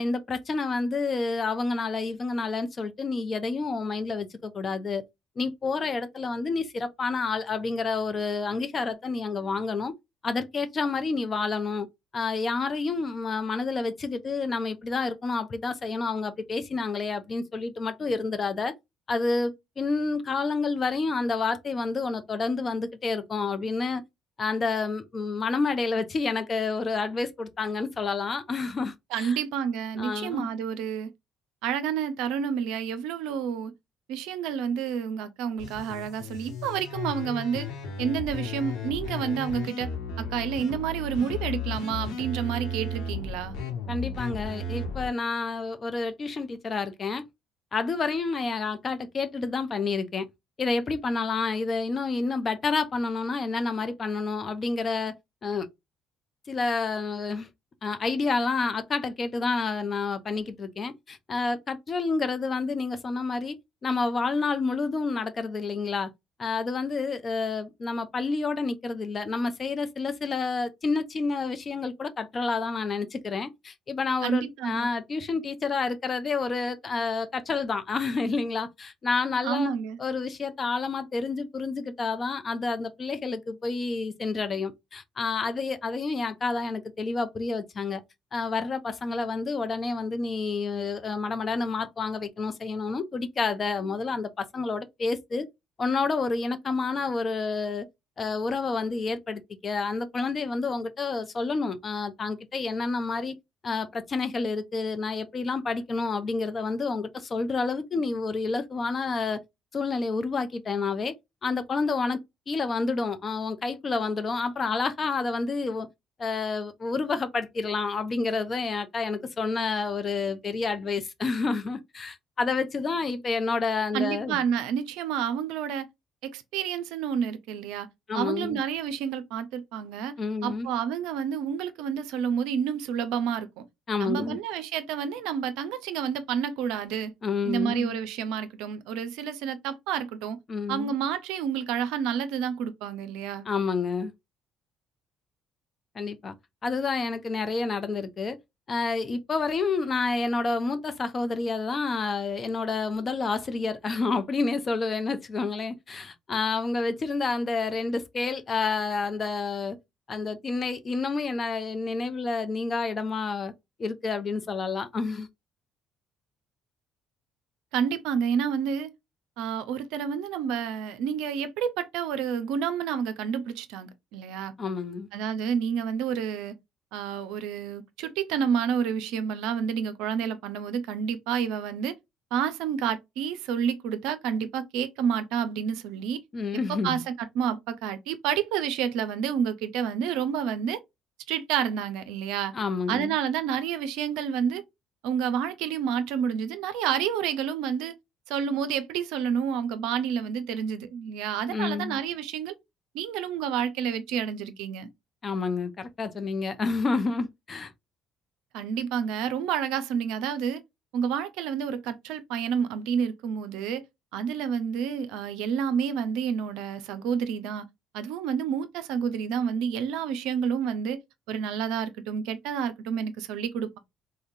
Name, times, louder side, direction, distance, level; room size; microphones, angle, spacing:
voice 1, 0.0-5.0 5.4-9.9 10.2-11.9 12.1-18.7 19.1-24.0 24.4-29.4 30.0-30.5 43.9-47.2 47.7-50.3 50.6-55.1 55.4-55.7 56.5-57.5 57.8-63.6 63.8-66.1 66.4-79.7 80.0-88.0 88.3-95.5 95.8-97.9 98.2-103.3 103.6-109.4 109.7-111.1 111.4-112.2 112.5-115.9 116.2-124.4 128.1-128.6 130.2-130.7 133.9-134.4 137.2-138.0 140.5-140.9 143.4-144.1 146.0-146.3 146.6-148.4 148.7-159.8 160.1-163.5 163.8-165.3 174.6-175.1 186.3-187.0 192.5-193.2 201.5-202.0 205.2-207.7, left 4 dB, 40° left, 0.6 m, -29 dB
voice 2, 29.1-31.1 31.6-33.7 34.1-37.7 38.0-39.9 40.2-43.6 74.2-74.9 79.4-80.0 123.9-125.9 126.2-127.9 128.1-130.1 130.4-133.6 134.0-137.1 137.5-140.4 140.7-143.5 167.7-168.9 169.4-174.5 175.1-176.5 176.9-181.9 182.3-186.2 186.7-190.8 191.3-192.5 192.9-194.6 195.0-198.0 198.3-202.6 202.9-204.9 208.5-210.6 210.9-213.8 214.1-217.6 217.9-221.0 221.3-223.8, right 8 dB, 75° right, 0.4 m, -29 dB
sound 1, 35.6-45.1, left 3 dB, 75° left, 1.0 m, -34 dB
3.5 x 2.1 x 2.6 m
hypercardioid pair, 55°, 0 cm